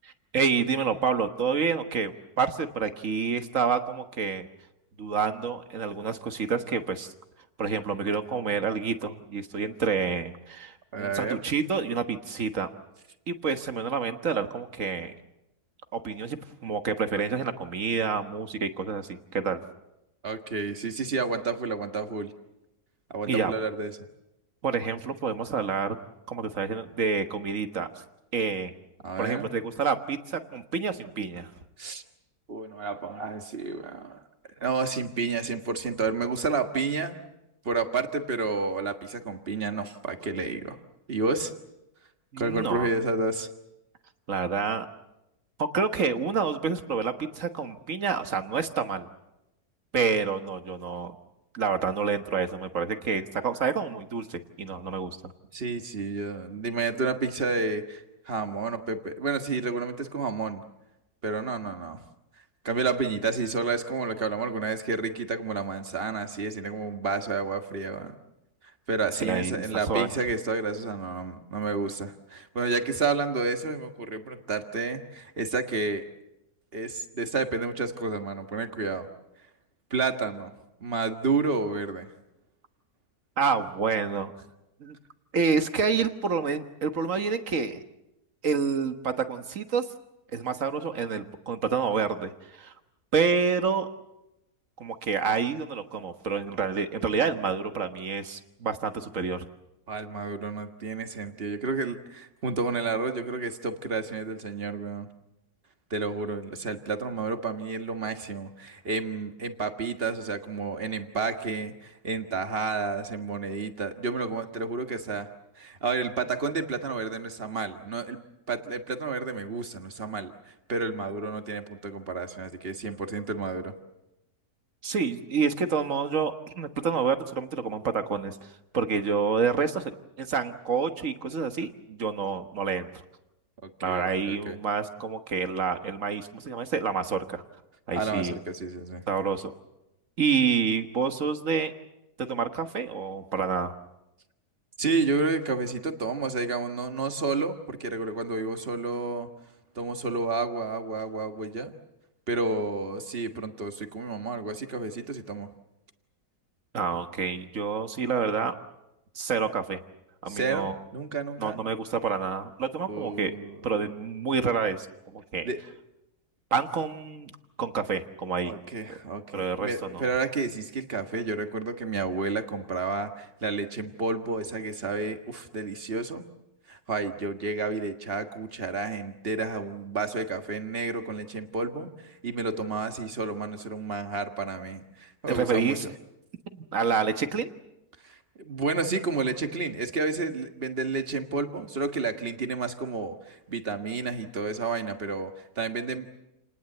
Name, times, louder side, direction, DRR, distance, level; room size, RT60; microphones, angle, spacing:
voice 1, 0.0-4.5 5.0-7.1 7.6-10.7 11.0-12.7 13.3-15.1 15.9-19.6 23.3-23.5 24.6-26.0 26.3-27.9 28.3-28.7 29.2-31.5 42.3-42.9 44.3-44.9 45.6-49.1 49.9-51.2 51.5-55.3 69.2-70.1 83.4-84.3 84.8-85.0 85.3-87.8 88.4-89.9 90.3-92.7 93.1-93.9 94.8-99.5 124.8-128.4 128.7-129.9 130.2-133.0 133.8-137.4 137.9-138.4 139.1-139.5 140.2-141.7 142.2-143.7 156.7-158.5 159.2-159.8 160.2-160.8 161.4-163.3 163.6-165.5 166.5-167.3 167.6-168.5 169.3-169.7 169.9-170.0 185.3-185.9 186.7-187.5, right 5 dB, 55° right, 9 dB, 1.7 m, -28 dB
voice 2, 10.9-11.4 20.2-22.3 23.1-23.9 29.0-29.6 31.8-32.0 32.5-34.2 34.6-37.2 37.6-40.8 41.1-41.5 42.4-43.5 55.5-60.6 61.2-62.0 62.6-68.1 68.9-76.0 76.7-79.1 79.9-80.5 80.8-82.1 99.9-105.1 105.9-115.3 115.6-118.2 118.5-120.3 120.7-123.7 133.6-134.6 137.9-139.0 144.8-149.3 149.8-151.7 152.3-155.5 160.3-161.6 162.9-163.6 165.4-165.6 168.5-176.3 176.7-185.9 188.0-196.1, right 4 dB, 40° right, 7 dB, 1.8 m, -30 dB
29.5 x 19.5 x 8.0 m, 0.91 s
omnidirectional pair, 1.7 m